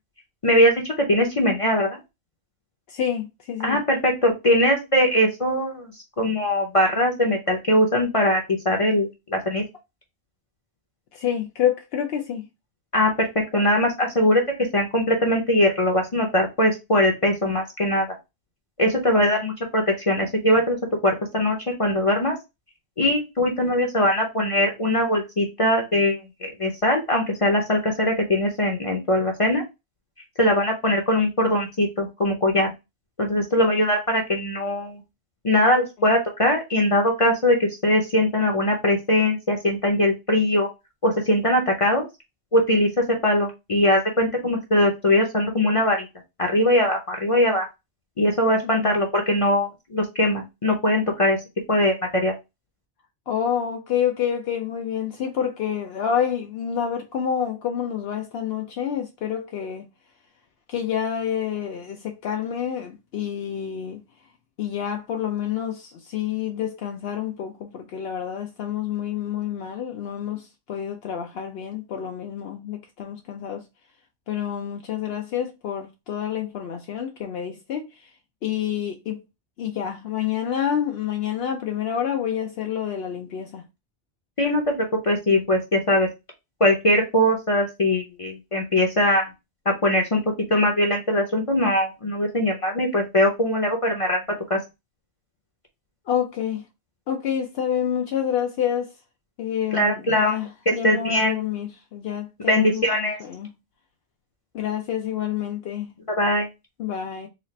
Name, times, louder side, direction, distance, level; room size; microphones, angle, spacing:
voice 1, 0.4-2.0 3.6-5.9 6.2-9.6 12.9-14.4 14.7-18.1 18.8-20.8 21.0-22.4 23.0-29.6 30.4-32.7 33.2-35.0 35.4-40.7 41.0-42.1 42.5-46.1 46.4-47.7 48.2-51.4 51.7-52.3 84.4-84.8 85.0-86.1 86.6-89.3 89.7-90.2 90.5-94.2 94.5-94.6 99.7-100.4 100.7-101.4 102.5-103.2 106.1-106.5, left 1 dB, 35° left, 0.7 m, -21 dB
voice 2, 2.9-3.8 11.1-12.5 19.1-19.3 53.3-59.8 60.7-64.0 64.6-73.6 74.3-78.1 78.4-79.2 79.6-83.6 96.1-96.6 97.1-98.9 99.4-102.8 103.2-103.5 104.5-105.9 106.8-107.3, left 9 dB, 75° left, 0.8 m, -28 dB
4.0 x 2.4 x 3.1 m
omnidirectional pair, 1.1 m